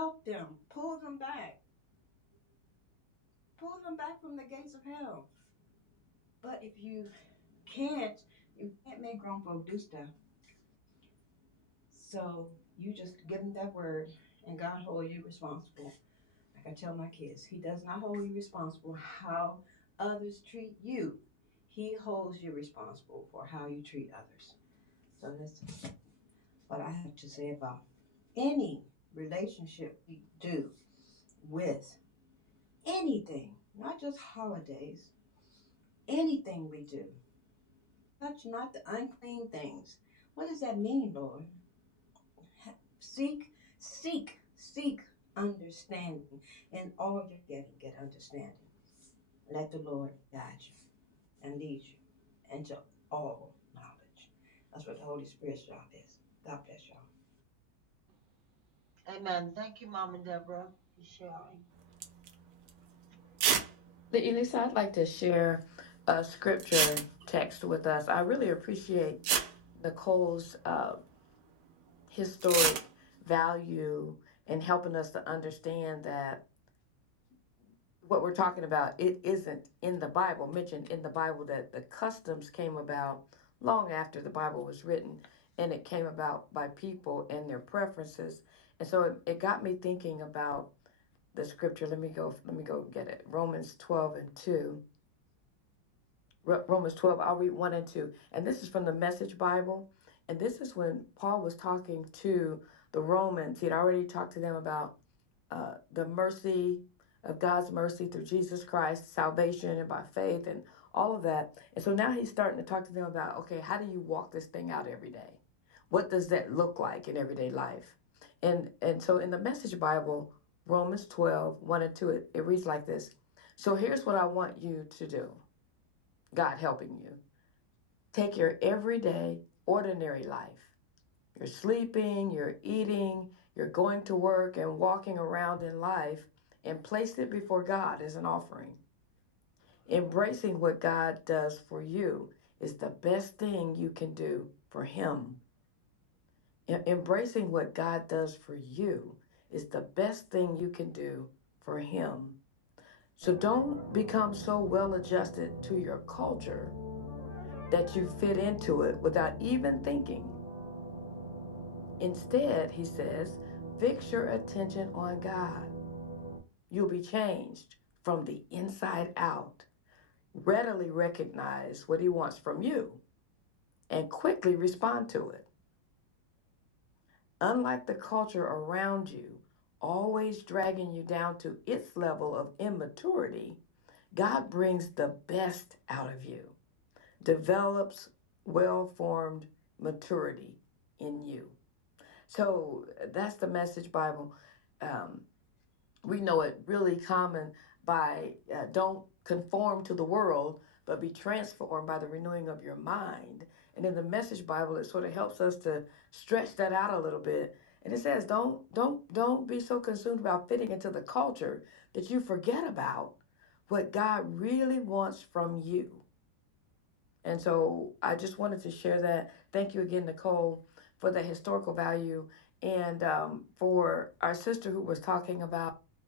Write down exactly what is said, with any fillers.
Help them. Pull them back. Pull them back from the gates of hell. But if you can't, you can't make grown folk do stuff. So you just give them that word, and God hold you responsible. Like I tell my kids, He does not hold you responsible how others treat you. He holds you responsible for how you treat others. So that's what I have to say about any relationship we do with anything, not just holidays, anything we do. Touch not the unclean things. What does that mean, Lord? Seek, seek, seek understanding. In all you're getting, get understanding. Let the Lord guide you and lead you into all knowledge. That's what the Holy Spirit's job is. God bless y'all. Amen. Thank you, Mama Deborah, for sharing. Elisa, I'd like to share a scripture text with us. I really appreciate Nicole's uh, historic value in helping us to understand that what we're talking about, it isn't in the Bible, mentioned in the Bible, that the customs came about long after the Bible was written, and it came about by people and their preferences. And so it, it got me thinking about the scripture. Let me go, let me go get it. Romans twelve and two. Romans twelve, I'll read one and two. And this is from the Message Bible. And this is when Paul was talking to the Romans. He had already talked to them about uh, the mercy of God's mercy through Jesus Christ, salvation and by faith and all of that. And so now he's starting to talk to them about, okay, how do you walk this thing out every day? What does that look like in everyday life? And and so in the Message Bible, Romans twelve, one and two, it, it reads like this. So here's what I want you to do. God helping you. Take your everyday, ordinary life. You're sleeping, you're eating, you're going to work and walking around in life, and place it before God as an offering. Embracing what God does for you is the best thing you can do for Him. E- embracing what God does for you is the best thing you can do for Him. So don't become so well adjusted to your culture that you fit into it without even thinking. Instead, he says, fix your attention on God. You'll be changed from the inside out. Readily recognize what He wants from you and quickly respond to it. Unlike the culture around you, always dragging you down to its level of immaturity, God brings the best out of you, develops well-formed maturity in you. So that's the Message Bible. Um, we know it really common by uh, don't conform to the world, but be transformed by the renewing of your mind. And in the Message Bible, it sort of helps us to stretch that out a little bit. And it says, don't, don't, don't be so consumed about fitting into the culture that you forget about what God really wants from you. And so I just wanted to share that. Thank you again, Nicole, for the historical value, and um, for our sister who was talking about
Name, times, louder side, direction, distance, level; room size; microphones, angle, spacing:
voice 1, 0.0-1.5 3.6-5.2 6.4-7.3 7.7-10.1 10.4-10.5 12.0-16.0 16.6-21.1 21.7-24.5 25.2-25.9 26.7-27.8 28.3-28.8 29.1-32.0 32.8-35.1 35.5-35.7 36.1-37.1 38.2-41.6 42.5-42.7 43.0-48.5 49.5-50.9 51.4-51.9 52.5-52.8 53.1-56.2 56.4-57.1, left 3 dB, 65° left, 0.9 m, -40 dB
voice 2, 59.0-60.7 61.0-61.6, right 6 dB, 70° right, 1.1 m, -40 dB
sound 1, 62.0-62.3 62.7-62.8 63.4-63.7 64.0-64.1 64.3-64.4 66.6-67.4 68.8-68.9 69.2-70.5 72.4-72.9, right 8 dB, 90° right, 1.5 m, -29 dB
voice 3, 64.1-69.2 69.8-71.0 72.1-72.8 73.3-74.2 74.5-76.4 78.0-83.2 83.6-85.2 85.6-88.4 88.8-90.6 91.3-94.8 96.4-99.9 100.3-102.6 102.9-104.9 105.5-106.8 107.2-115.3 115.9-117.9 118.4-120.2 120.7-123.1 123.4-125.3 126.3-127.2 128.1-129.4 129.7-130.5 131.4-133.3 133.6-136.2 136.6-138.8 139.9-142.3 142.6-144.4 144.7-145.4 146.7-149.1 149.5-151.3 151.7-152.3 152.8-156.7 157.7-160.4 162.0-163.3 163.8-165.7 166.7-167.6 168.0-169.5 170.3-173.0 173.9-175.4 177.4-179.4 179.8-183.6 184.1-186.5 187.2-188.1 188.5-189.5 189.8-190.5 191.0-191.5 192.0-194.5 194.8-195.2 196.0-200.5 200.9-203.5 203.8-205.8 206.1-207.5 207.8-213.1 213.7-216.0 217.2-225.7, left 7 dB, 85° left, 1.5 m, -32 dB
sound 2, 153.2-166.4, equal, 25° left, 0.9 m, -41 dB
4.0 x 2.0 x 2.7 m
omnidirectional pair, 2.2 m